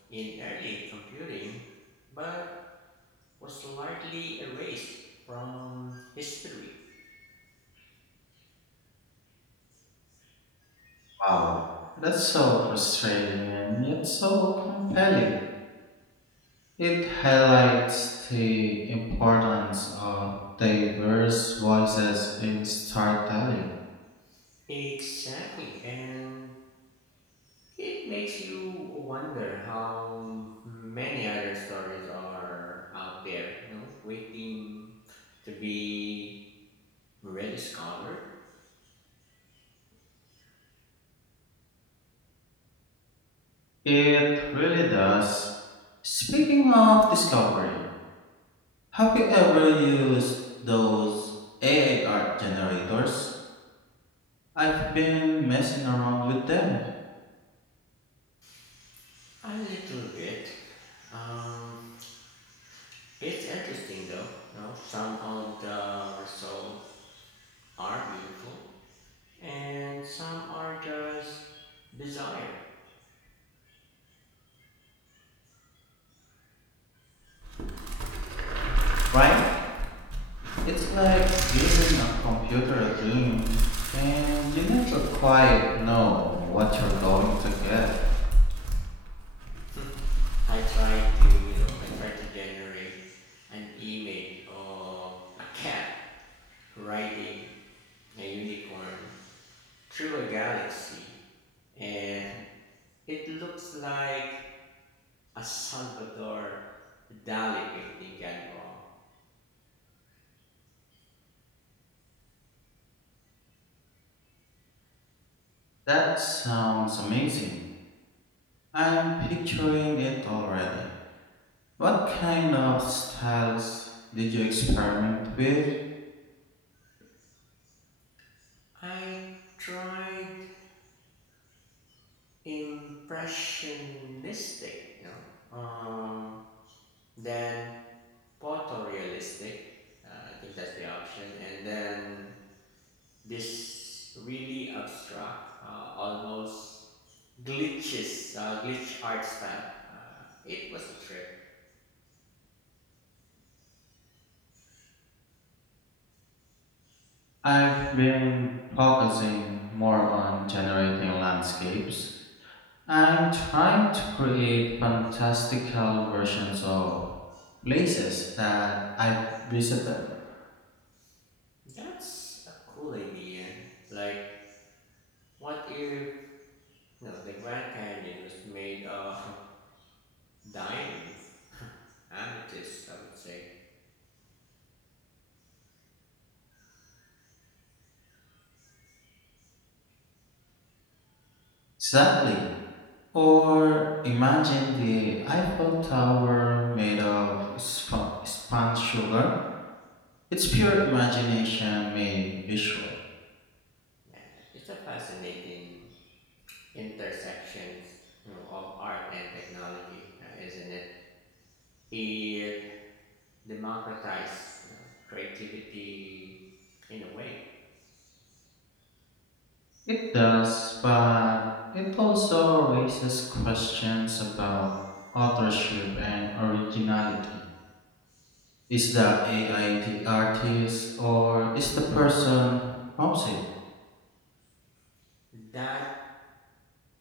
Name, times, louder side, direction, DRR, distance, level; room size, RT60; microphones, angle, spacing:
voice 1, 0.1-1.6 2.1-2.4 3.4-5.0 5.3-7.3 7.7-7.9 8.3-8.4 10.2-10.3 10.8-11.2 24.3-24.4 24.7-26.5 27.4-36.3 37.2-38.2 40.3-40.5 58.4-72.6 73.6-73.8 74.6-74.7 75.1-75.2 77.2-77.8 80.4-80.6 82.7-83.1 89.6-101.2 101.8-102.4 103.1-104.5 105.3-106.5 107.1-108.8 128.7-129.2 129.6-130.7 132.4-135.2 135.5-136.4 136.7-136.8 137.2-137.7 138.4-139.5 140.0-142.3 143.2-151.2 154.7-154.9 167.3-167.5 171.6-174.2 175.4-176.1 177.0-179.4 179.7-179.9 180.4-181.2 181.4-181.7 182.1-183.4 186.6-187.1 204.1-206.1 206.5-210.8 211.9-212.8 213.4-216.4 216.8-217.3 217.8-218.2 219.7-219.8 224.6-225.3 228.2-228.3 235.3-235.9, left 1 dB, 15° left, -6 dB, 0.4 m, -38 dB
voice 2, 11.2-11.6 12.0-15.4 16.8-20.3 20.6-23.7 43.8-45.5 46.0-47.9 48.9-50.3 50.6-51.3 51.6-53.3 54.6-56.8 79.1-79.4 80.6-83.6 83.9-87.9 115.9-117.6 118.7-120.9 121.8-125.8 157.4-162.1 162.4-162.6 162.9-167.0 167.6-169.2 169.4-170.4 191.8-192.5 193.1-199.4 200.4-203.0 220.1-221.4 221.7-224.7 225.1-227.4 228.7-232.6 233.0-233.4, left 1 dB, 65° left, -2 dB, 0.6 m, -24 dB
sound 1, 77.4-92.3, right 1 dB, 70° right, 0.4 m, -26 dB
4.7 x 2.0 x 2.8 m, 1.3 s
head